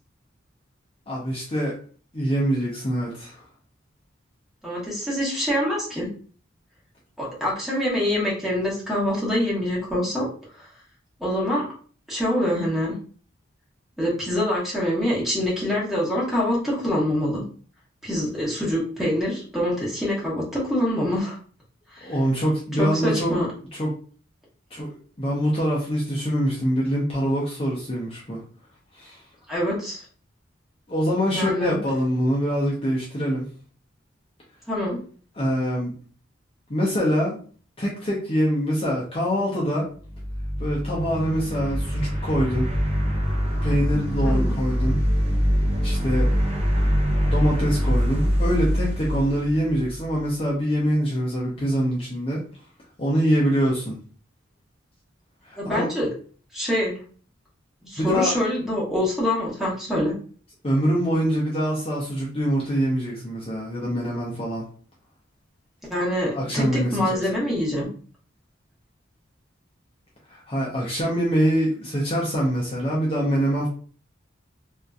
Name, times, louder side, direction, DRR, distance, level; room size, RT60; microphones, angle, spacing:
voice 1, 1.1-1.8 2.1-3.4 22.0-23.3 23.7-23.9 24.7-28.4 28.9-29.2 30.9-33.5 35.3-35.9 36.7-37.4 37.8-39.9 40.6-42.7 43.6-45.0 45.8-46.3 47.3-52.4 53.0-54.0 55.4-55.9 58.0-58.3 60.6-64.6 66.3-67.2 70.3-73.7, equal, 30° left, -5 dB, 0.6 m, -24 dB
voice 2, 4.6-6.1 7.2-10.3 10.6-10.7 11.2-11.7 12.1-13.0 14.0-17.4 18.0-21.4 21.9-22.1 22.8-23.5 29.5-30.0 31.3-31.8 34.7-35.0 44.2-44.5 55.6-56.1 56.5-57.0 57.8-60.1 65.9-67.9, left 1 dB, ahead, -6 dB, 1.0 m, -25 dB
sound 1, 40.0-50.2, equal, 30° right, 0.6 m, -24 dB
2.8 x 2.5 x 2.3 m, 0.42 s
head